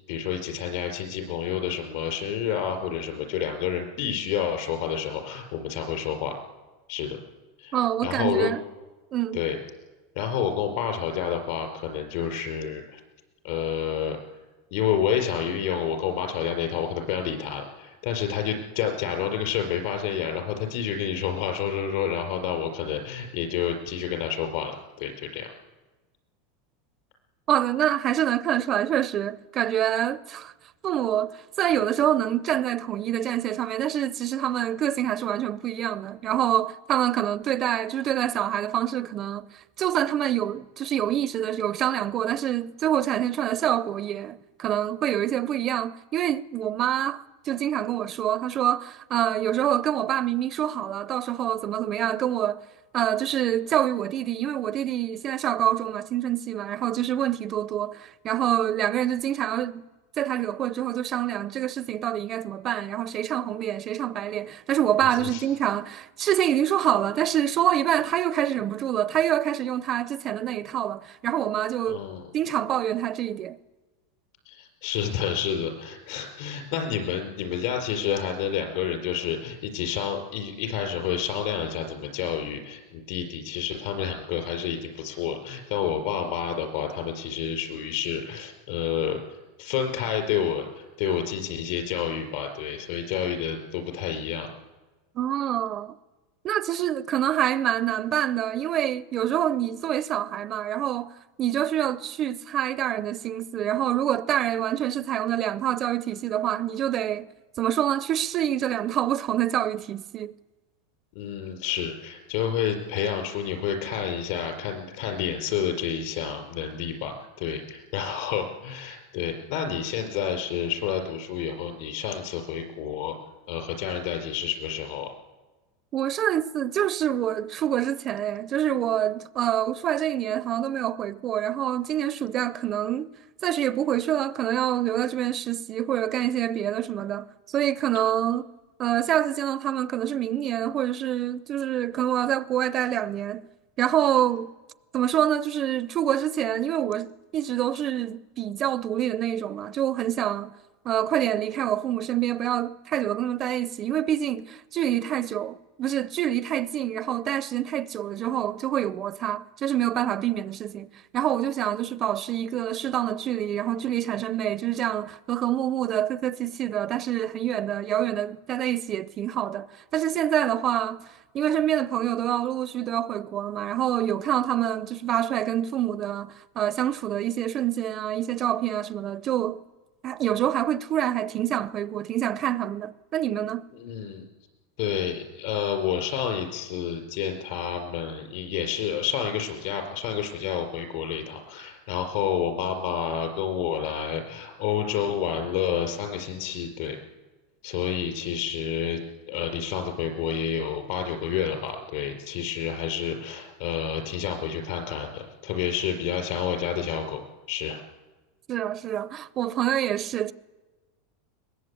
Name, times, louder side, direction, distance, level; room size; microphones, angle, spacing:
voice 1, 0.1-6.3 6.9-7.2 7.6-7.7 8.0-8.5 9.3-9.6 10.1-13.0 13.4-14.2 14.7-25.5 65.0-65.4 71.9-72.3 74.4-89.2 89.6-94.5 111.1-123.2 123.5-125.1 183.7-184.3 184.8-197.0 197.6-199.0 199.3-207.2 207.5-207.8, left 8 dB, 60° left, 5.0 m, -29 dB
voice 2, 7.7-8.6 9.1-9.4 27.5-30.5 30.8-52.6 52.9-59.8 60.2-72.0 72.3-73.6 95.2-95.9 96.4-101.1 101.4-107.3 107.6-110.3 125.9-133.1 133.4-138.5 138.8-143.5 143.8-144.5 144.9-150.5 150.8-169.7 169.9-171.0 171.3-179.6 180.0-183.7 208.5-210.3, right 11 dB, 30° right, 0.6 m, -26 dB
22.0 x 20.0 x 8.5 m
supercardioid pair, 145°, 0 cm